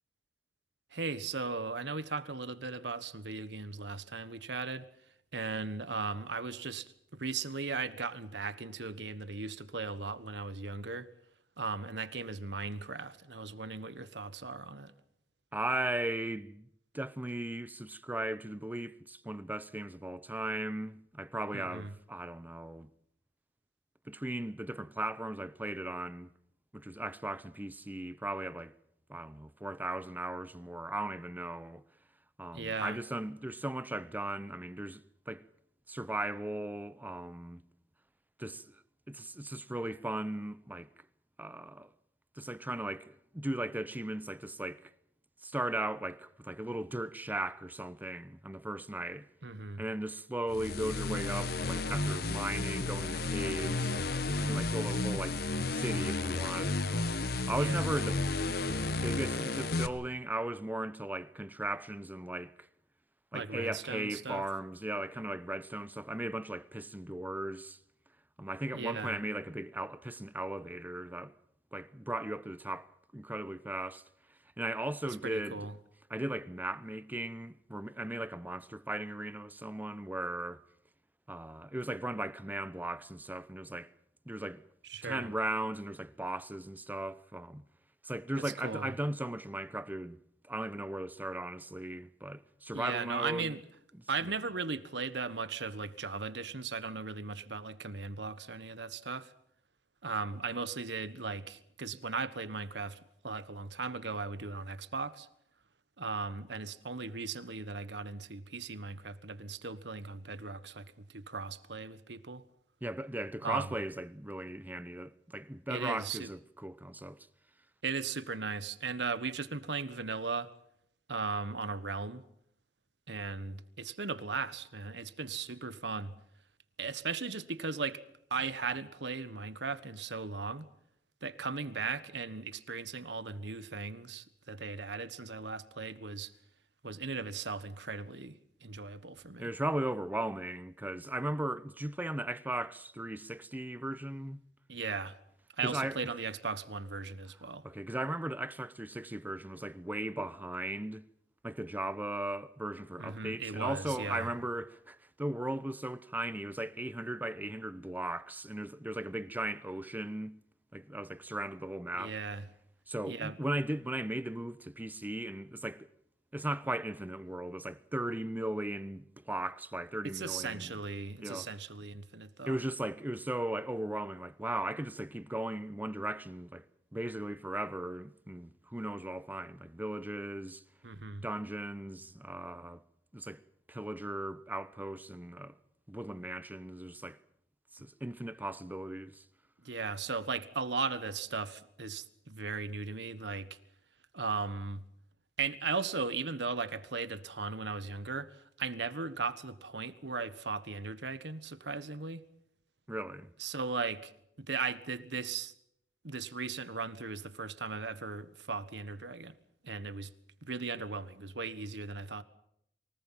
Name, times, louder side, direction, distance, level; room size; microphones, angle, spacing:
voice 1, 0.9-4.9 5.3-11.1 11.6-14.9 21.5-21.9 32.5-33.0 49.4-49.8 57.5-57.9 63.3-64.4 68.7-69.2 75.1-75.7 84.8-85.3 88.4-88.9 92.7-93.6 94.1-99.3 100.0-103.0 103.2-105.3 106.0-112.4 113.4-113.7 115.7-116.3 117.8-120.5 121.1-122.2 123.1-126.1 126.8-128.0 128.3-130.7 131.2-136.3 136.8-139.5 144.7-145.2 145.6-147.6 153.0-154.3 161.9-162.4 163.0-163.4 170.0-172.6 180.8-181.2 189.6-193.5 194.1-194.8 195.4-202.2 203.4-204.1 204.4-205.5 206.0-209.3 209.6-210.1 210.4-212.2, right 4 dB, 80° right, 1.4 m, -37 dB
voice 2, 15.5-16.7 16.9-22.9 24.1-26.3 26.7-28.7 29.1-31.8 32.4-35.4 35.9-37.6 38.4-38.8 39.1-40.9 41.4-41.9 42.4-44.9 45.4-49.3 49.8-53.9 54.4-55.4 55.7-58.3 59.0-62.7 63.3-67.8 68.4-71.3 71.7-74.0 74.6-75.7 76.1-80.7 81.3-83.9 84.3-84.6 85.0-87.6 88.0-90.2 90.5-93.6 94.0-94.1 112.8-117.3 139.4-144.4 145.6-146.0 147.6-151.0 151.4-160.4 160.7-162.1 162.9-165.9 166.3-170.7 171.2-171.5 172.5-176.6 176.9-180.6 181.2-182.8 183.1-183.4 183.7-185.5 185.9-187.2 187.7-189.2 202.9-203.3, right 1 dB, 10° right, 0.8 m, -37 dB
sound 1, 50.5-59.9, left 2 dB, 60° left, 1.4 m, -32 dB
24.0 x 18.5 x 7.5 m
head